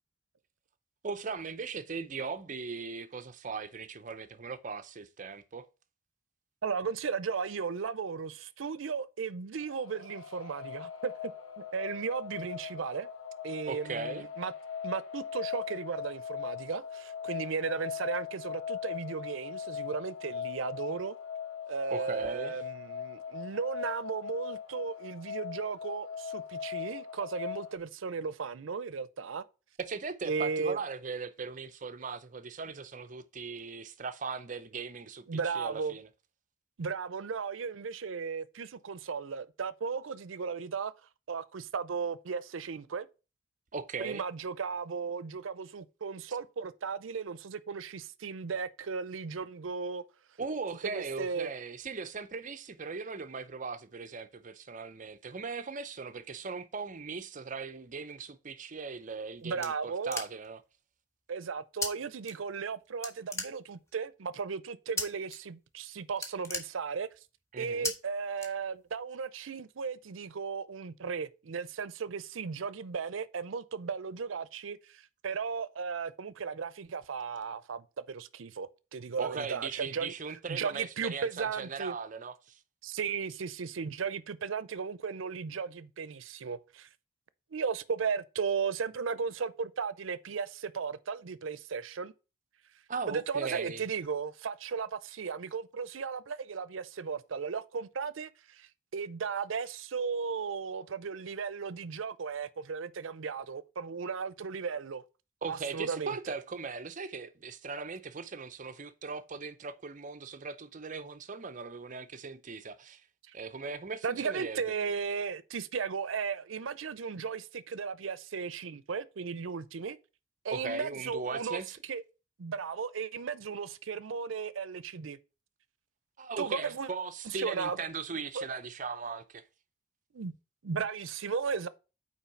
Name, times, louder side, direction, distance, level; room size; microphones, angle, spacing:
voice 1, 1.0-5.7 13.7-14.2 21.9-22.6 29.8-36.1 43.7-44.2 50.4-60.6 67.5-67.9 79.2-82.6 92.9-93.8 105.4-113.0 113.3-114.7 120.5-121.8 126.2-129.4, right 4 dB, 40° right, 0.6 m, -39 dB
voice 2, 6.6-13.1 13.4-14.5 14.8-21.2 21.7-29.4 30.2-30.8 35.3-36.0 36.8-40.9 41.3-43.1 44.0-50.0 50.8-51.5 59.4-60.2 61.3-67.1 67.6-80.1 80.5-81.9 82.8-86.9 87.5-92.1 93.1-105.0 105.5-106.4 113.3-113.4 114.0-120.0 120.4-121.6 121.9-122.0 122.4-125.2 126.4-126.9 127.3-127.8 128.3-128.4 130.1-130.3 130.6-131.7, right 5 dB, 90° right, 0.5 m, -35 dB
sound 1, 9.6-27.8, left 7 dB, 90° left, 0.7 m, -40 dB
sound 2, 58.9-60.6 61.8-61.9 62.2-62.7 63.0-64.0 65.0-65.4 65.7-65.8 66.1-67.3 67.8-67.9 68.4-69.0, left 2 dB, 15° left, 1.1 m, -37 dB
5.7 x 4.6 x 5.7 m
head